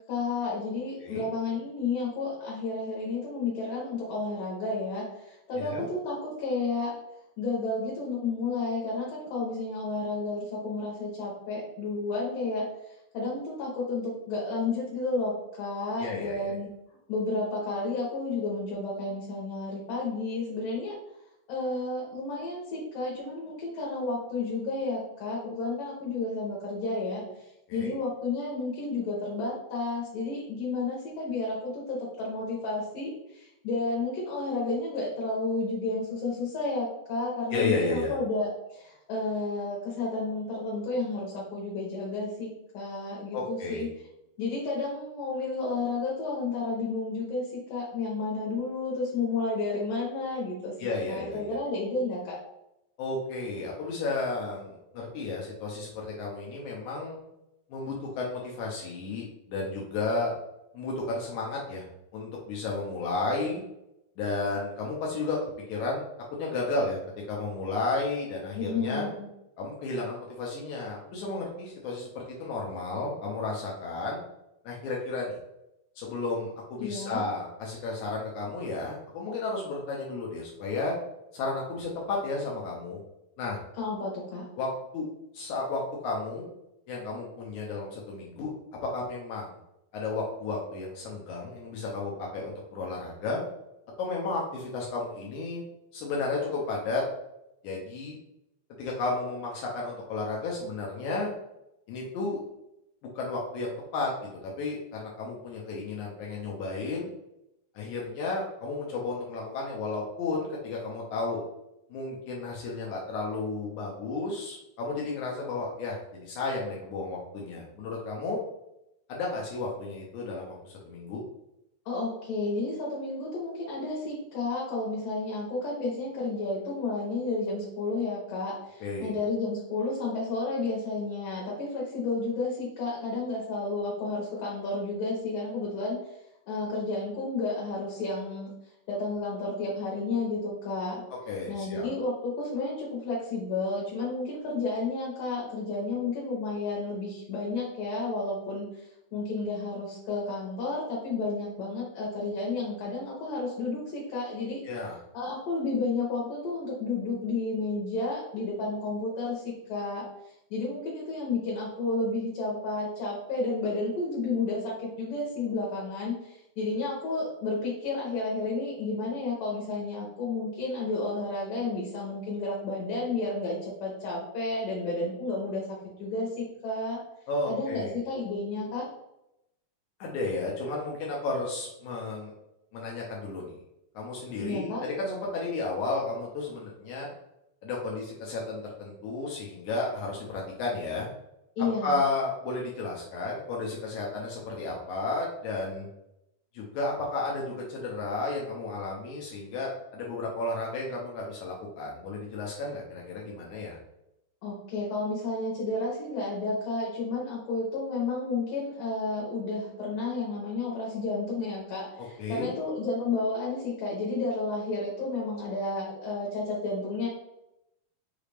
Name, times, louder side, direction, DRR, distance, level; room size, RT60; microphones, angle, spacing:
voice 1, 0.1-6.9 7.4-16.7 17.1-21.0 21.5-43.9 44.4-50.7 51.1-52.4 68.6-69.3 76.8-77.2 83.8-84.4 121.9-136.0 136.5-138.5 138.9-141.0 141.5-154.6 155.1-177.0 177.5-178.9 184.4-184.8 191.6-192.0 204.4-217.1, left 3 dB, 70° left, -4 dB, 2.3 m, -31 dB
voice 2, 5.6-5.9 16.0-16.6 27.7-27.9 37.5-38.1 43.3-43.9 50.8-51.6 53.0-57.2 57.7-60.3 60.7-61.8 62.1-63.6 64.2-65.4 65.7-67.0 67.3-69.1 69.6-74.2 74.6-75.4 76.0-80.9 81.3-83.0 83.4-83.6 84.6-85.1 85.3-86.5 86.9-89.5 89.9-93.4 94.0-95.6 95.9-97.0 97.6-98.2 98.8-101.3 101.9-102.4 103.1-104.1 104.4-107.1 107.7-111.4 111.9-118.4 119.1-121.2 128.8-129.1 141.3-141.9 154.6-155.0 177.3-177.9 180.0-182.3 182.7-183.6 183.9-187.1 187.6-191.1 191.8-195.9 196.5-203.8 212.2-212.6, left 3 dB, 90° left, -3 dB, 1.6 m, -33 dB
6.1 x 2.5 x 3.3 m, 0.85 s
omnidirectional pair, 4.3 m